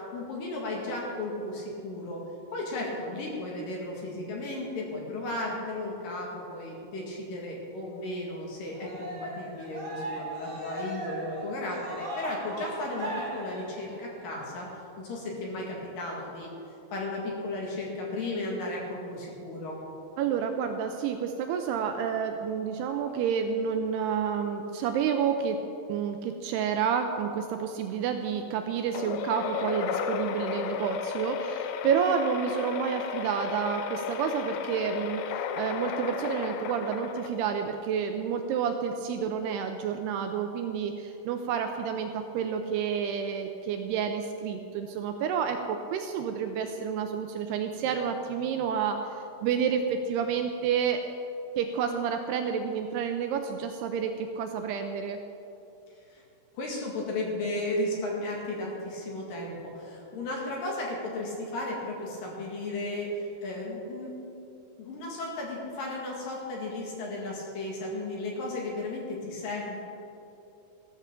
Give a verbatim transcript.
un pochino vai già colpo sicuro. Poi certo lì puoi vederlo fisicamente, puoi provartelo, in capo puoi decidere o meno se è compatibile con la tua indole o il tuo carattere, però ecco, già fare una piccola ricerca a casa, non so se ti è mai capitato di fare una piccola ricerca prima e andare a colpo sicuro. Allora, guarda, sì, questa cosa eh, diciamo che non eh, sapevo che, mh, che c'era questa possibilità di capire se un capo poi è disponibile nel negozio, però non mi sono mai affidata a questa cosa perché mh, eh, molte persone mi hanno detto guarda non ti fidare perché molte volte il sito non è aggiornato, quindi non fare affidamento a quello che, che viene scritto, insomma. Però ecco, questo potrebbe essere una soluzione, cioè iniziare un attimino a vedere effettivamente che cosa andare a prendere, quindi entrare nel negozio e già sapere che cosa prendere. Questo potrebbe risparmiarti tantissimo tempo. Un'altra cosa che potresti fare è proprio stabilire eh, una sorta di fare una sorta di lista della spesa, quindi le cose che veramente ti servono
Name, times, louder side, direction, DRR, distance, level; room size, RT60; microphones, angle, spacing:
voice 1, 0.1-2.2 2.5-14.7 15.0-16.5 16.9-19.8 56.1-56.2 56.5-64.1 64.8-69.8, left 2 dB, 60° left, -2 dB, 3.2 m, -34 dB
Cheering, 8.7-14.2, right 1 dB, 45° right, 2.4 m, -38 dB
voice 2, 20.2-25.6 25.9-51.0 51.6-55.2, right 7 dB, 80° right, 6 dB, 2.5 m, -29 dB
sound 1, 28.9-37.7, left 7 dB, 85° left, 2.9 m, -34 dB
15.0 x 13.0 x 3.7 m, 2.7 s
omnidirectional pair, 5.0 m